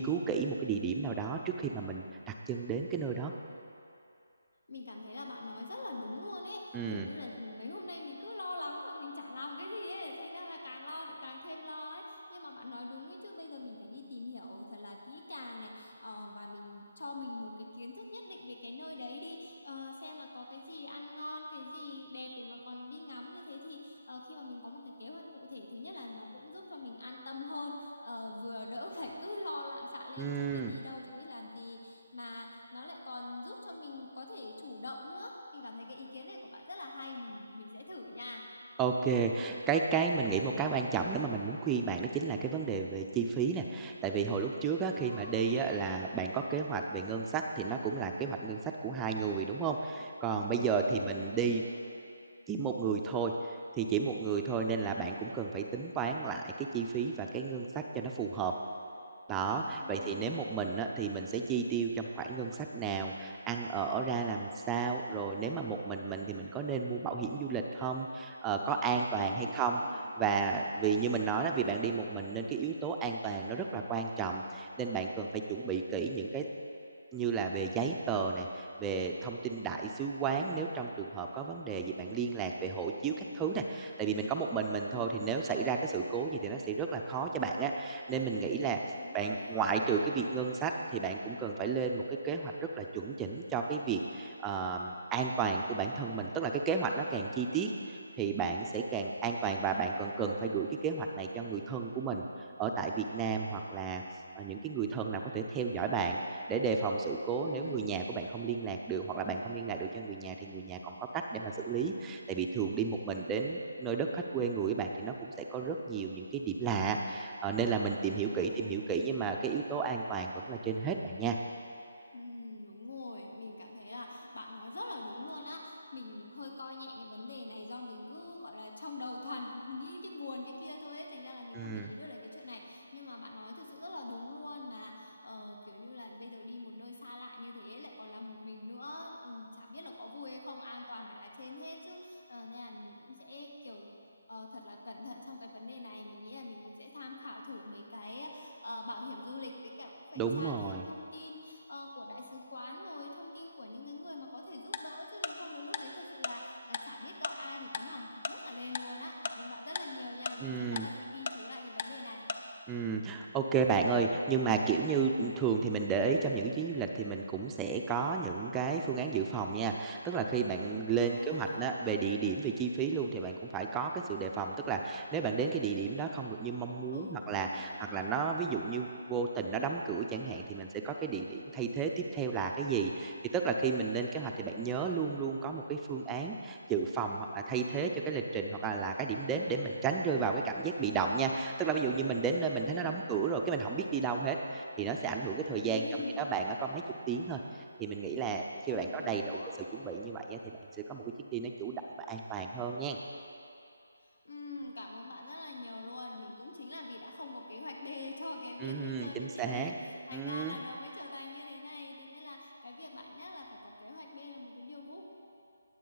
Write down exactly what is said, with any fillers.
cứu kỹ một cái địa điểm nào đó trước khi mà mình đặt chân đến cái nơi đó. Mình cảm thấy là bạn nói rất là đúng luôn ấy. Kiểu Ừm. như là, ừm, mấy hôm nay mình cứ lo lắng mà mình chả làm cái gì ấy, thành ra là càng lo lại càng thêm lo ấy. Nhưng mà bạn nói đúng ấy chứ, bây giờ mình phải đi tìm hiểu thật là kỹ càng này, ờ, và mình cho mình một cái kiến thức nhất định về cái nơi đấy đi, ờ, xem là có cái gì ăn ngon, cái gì đẹp để mà còn đi ngắm. Như thế thì, ờ, khi mà mình có một cái kế hoạch cụ thể, thứ nhất là nó cũng giúp cho mình an tâm hơn, ờ, vừa đỡ phải cứ lo lạ xạ lên là chả biết Ừm. đi đâu, chả biết làm gì, mà nó lại còn giúp cho mình có thể chủ động nữa. Mình cảm thấy cái ý kiến này của bạn rất là hay, mình mình sẽ thử nha. Ô kê, cái cái mình nghĩ một cái quan trọng nếu mà mình muốn khuyên bạn đó chính là cái vấn đề về chi phí nè. Tại vì hồi lúc trước á, khi mà đi á là bạn có kế hoạch về ngân sách thì nó cũng là kế hoạch ngân sách của hai người, đúng hông? Còn bây giờ thì mình đi chỉ một người thôi, thì chỉ một người thôi nên là bạn cũng cần phải tính toán lại cái chi phí và cái ngân sách cho nó phù hợp. Đó, vậy thì nếu một mình á, thì mình sẽ chi tiêu trong khoản ngân sách nào, ăn ở ra làm sao, rồi nếu mà một mình mình thì mình có nên mua bảo hiểm du lịch hông, ờ, có an toàn hay không? Và vì như mình nói đó, vì bạn đi một mình nên cái yếu tố an toàn nó rất là quan trọng, nên bạn cần phải chuẩn bị kỹ những cái như là về giấy tờ nè, về thông tin đại sứ quán nếu trong trường hợp có vấn đề gì bạn liên lạc về hộ chiếu các thứ nè. Tại vì mình có một mình mình thôi thì nếu xảy ra cái sự cố gì thì nó sẽ rất là khó cho bạn á. Nên mình nghĩ là bạn ngoại trừ cái việc ngân sách thì bạn cũng cần phải lên một cái kế hoạch rất là chuẩn chỉnh cho cái việc, ờm, an toàn của bản thân mình. Tức là cái kế hoạch nó càng chi tiết thì bạn sẽ càng an toàn và bạn còn cần phải gửi cái kế hoạch này cho người thân của mình ở tại Việt Nam hoặc là, ờ, những cái người thân nào có thể theo dõi bạn để đề phòng sự cố nếu người nhà của bạn không liên lạc được, hoặc là bạn không liên lạc được cho người nhà thì người nhà còn có cách để mà xử lý. Tại vì thường đi một mình đến nơi đất khách quê người á bạn thì nó cũng sẽ có rất nhiều những cái điểm lạ, ờ, nên là mình tìm hiểu kỹ, tìm hiểu kỹ nhưng mà cái yếu tố an toàn vẫn là trên hết bạn nha. Ừm, đúng rồi. Mình cảm thấy là bạn nói rất là đúng luôn á. Mình hơi coi nhẹ cái vấn đề này do mình cứ, gọi là, trong đầu toàn nghĩ cái buồn cái kia thôi ấy, thành ra là mình không để Ừm. ý được đến cái chuyện này. Nhưng mà bạn nói thực sự rất là đúng luôn là, ờ, kiểu như là, bây giờ đi một nơi xa lạ như thế lại còn là một mình nữa, ừm, chả biết là có vui hay không, an toàn phải là trên hết chứ. Ờ, nên là mình cũng sẽ, kiểu, ờ, thật là cẩn thận trong cái vấn đề này. Mình nghĩ là mình cũng sẽ tham khảo thử mấy cái, ờ, bảo hiểm du lịch với cả cũng phải Đúng tra thêm rồi. thông tin, ờ, của đại sứ quán, rồi thông tin của những cái người mà có thể giúp đỡ chứ nếu không đến lúc đấy thật sự là, ờ, chả biết gọi ai thì có mà hoảng hốt cả lên luôn á. Cảm ơn bạn rất là nhiều nha, mình chắc chắn Ừm. là sẽ ghi chú lại cái vấn đề này. Ừm, ô kê bạn ơi. Nhưng mà, kiểu như, ừm, thường thì mình để ý trong những cái chuyến du lịch thì mình cũng sẽ có những cái phương án dự phòng nha. Tức là khi bạn lên kế hoạch À. á, về địa điểm, về chi phí luôn thì bạn cũng phải có cái sự đề phòng. Tức là nếu bạn đến cái địa điểm đó không được như mong muốn hoặc là Ừ. hoặc là nó ví dụ như vô tình nó đóng cửa chẳng hạn, thì mình sẽ có cái địa điểm thay thế tiếp theo là cái gì. Thì tức là khi mình lên kế hoạch thì bạn nhớ luôn luôn có một cái phương án dự phòng hoặc là thay thế cho cái lịch trình hoặc là là cái điểm đến để mình tránh rơi vào cái cảm giác bị động nha. Tức là ví dụ như mình đến nơi mình thấy nó đóng cửa rồi cái mình hổng biết đi đâu hết thì nó sẽ ảnh hưởng cái thời gian, trong khi đó bạn á có mấy chục tiếng thôi. Thì mình nghĩ là khi mà bạn có đầy đủ cái sự chuẩn bị như vậy á thì bạn sẽ có một cái chuyến đi nó chủ động và an toàn hơn nghen. Ừm, cảm ơn bạn rất là nhiều luôn. Mình cũng chính là vì đã không có kế hoạch B cho cái việc đi Ừm, chơi chính du lịch xác. ấy, thành ra Ừm. là nó mới trở thành như thế này. Thế nên là cái việc bạn nhắc là phải có kế hoạch B là một cái điều vô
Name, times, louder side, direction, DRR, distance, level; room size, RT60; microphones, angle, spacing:
voice 1, 0.0-3.3 6.7-7.1 30.2-30.7 38.8-51.6 52.5-58.5 59.3-69.8 70.2-76.4 77.1-88.8 89.1-102.2 102.6-104.0 104.3-121.4 131.5-131.9 150.2-150.8 160.4-160.9 162.7-195.8 196.2-197.4 197.8-199.4 199.7-200.6 200.9-203.0 208.6-209.7 210.1-210.6, right 5 dB, 10° right, 2 dB, 0.4 m, -33 dB
voice 2, 4.7-38.4 44.9-45.5 50.8-51.8 59.8-60.5 69.1-70.1 84.9-85.5 89.0-89.7 107.4-107.8 118.3-119.0 122.1-144.0 144.3-162.2 170.9-171.7 176.9-177.9 192.6-193.0 195.6-196.3 198.7-199.6 204.0-215.0, left 2 dB, 85° left, 0 dB, 2.1 m, -44 dB
Tick-tock, 154.7-154.8 155.2-155.3 155.7-155.8 156.2-156.3 156.7-156.8 157.2-157.3 157.7-157.8 158.2-158.3 158.7-158.8 159.2-159.3 159.8-159.9 160.3-160.4 160.8-160.9 161.3-161.4 161.8-161.9 162.3-162.4, left 5 dB, 40° left, 0.5 m, -34 dB
20.0 x 7.7 x 3.9 m, 2.6 s
hypercardioid pair, 170°, 0 cm